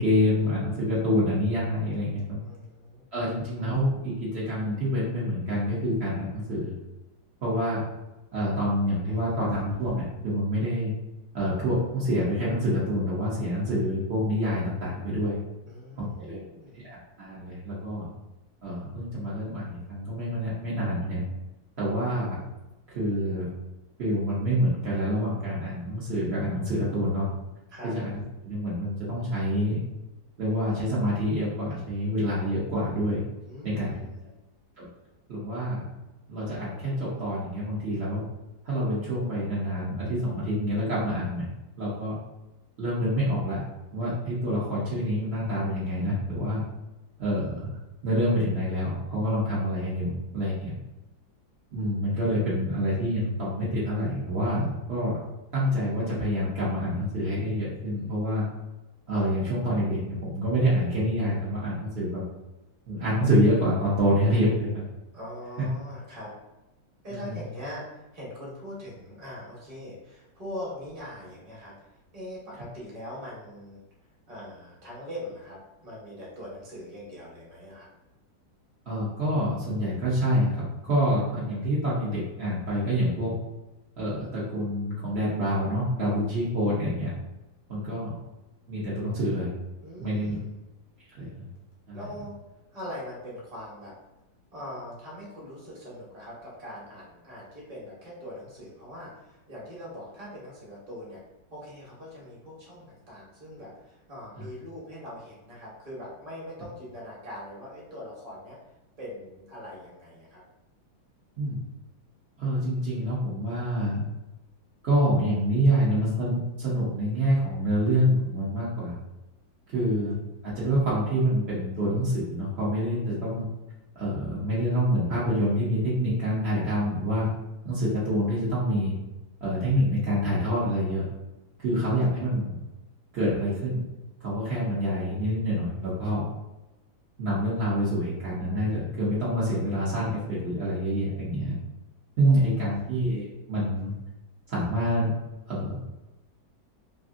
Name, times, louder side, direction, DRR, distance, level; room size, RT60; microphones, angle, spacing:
voice 1, 0.0-2.4 3.1-6.7 7.4-7.9 8.3-10.9 11.3-15.4 16.0-16.4 16.7-18.1 18.6-21.2 21.8-22.4 22.9-23.5 24.0-27.2 27.8-29.8 30.4-33.2 33.6-33.9 34.8-34.9 35.3-35.8 36.3-38.2 38.6-41.5 41.8-42.2 42.8-43.7 43.9-46.6 47.2-47.7 48.0-50.7 51.7-55.2 55.5-58.5 59.1-62.2 62.9-64.8 67.1-67.3 78.9-83.4 84.0-87.1 87.7-88.2 88.7-89.5 90.0-90.3 91.2-91.5 91.9-92.0 104.4-104.5 111.4-111.6 112.4-114.0 114.8-118.9 119.7-120.2 120.4-123.5 124.0-127.3 127.6-128.9 129.4-131.0 131.6-132.5 133.1-133.8 134.2-136.2 137.2-141.5 142.2-143.9 144.5-145.1 145.5-145.8, equal, 80° right, -8 dB, 0.5 m, -27 dB
voice 2, 2.4-3.1 9.0-9.2 15.6-16.8 27.7-27.9 33.5-34.2 65.1-66.3 67.0-67.8 68.1-73.8 74.3-77.9 89.8-90.6 91.9-92.3 92.7-93.9 94.5-101.2 101.5-108.6 109.0-110.4 119.9-120.0 142.2-142.6, left 1 dB, 35° right, -6 dB, 0.6 m, -42 dB
3.1 x 2.5 x 2.5 m, 1.0 s
omnidirectional pair, 2.1 m